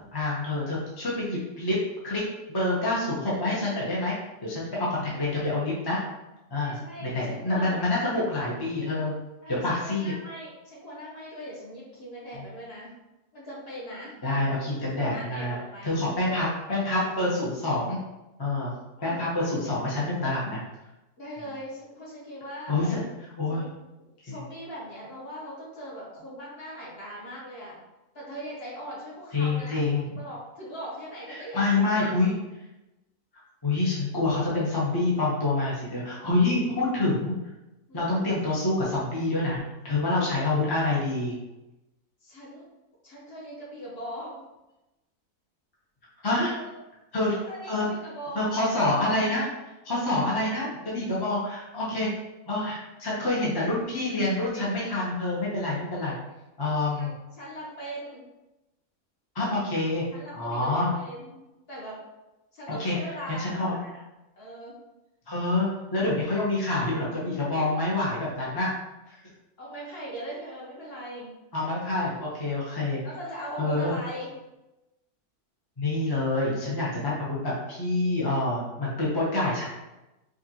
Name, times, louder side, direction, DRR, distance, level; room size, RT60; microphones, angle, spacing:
voice 1, 0.1-1.8 2.0-2.2 2.5-4.1 4.4-6.0 6.5-9.2 9.5-10.1 14.2-15.5 15.8-18.0 18.4-18.7 19.0-20.6 22.7-23.0 23.4-23.6 24.3-24.4 29.3-30.2 31.3-32.3 33.6-37.3 37.9-41.4 46.2-46.5 47.1-47.3 47.7-47.9 48.3-49.5 49.8-52.1 52.5-56.1 56.6-57.1 59.3-60.0 60.3-60.9 62.7-63.0 63.4-63.7 65.3-68.7 69.1-69.2 71.5-73.0 73.6-73.9 75.8-79.6, left 2 dB, 20° left, -6 dB, 0.6 m, -27 dB
voice 2, 6.6-7.8 9.4-12.9 13.3-14.2 14.8-16.4 19.0-19.5 21.2-22.9 23.5-23.7 24.2-27.8 28.1-29.8 30.0-32.2 36.1-36.5 37.9-38.1 42.2-42.7 43.0-44.4 46.4-46.7 47.3-48.6 57.0-58.3 60.1-61.4 61.7-62.0 62.5-64.0 64.4-64.7 67.6-67.7 69.2-69.3 69.6-71.3 72.5-74.3, equal, 45° left, -6 dB, 1.2 m, -40 dB
4.8 x 2.5 x 2.8 m, 0.99 s
omnidirectional pair, 1.7 m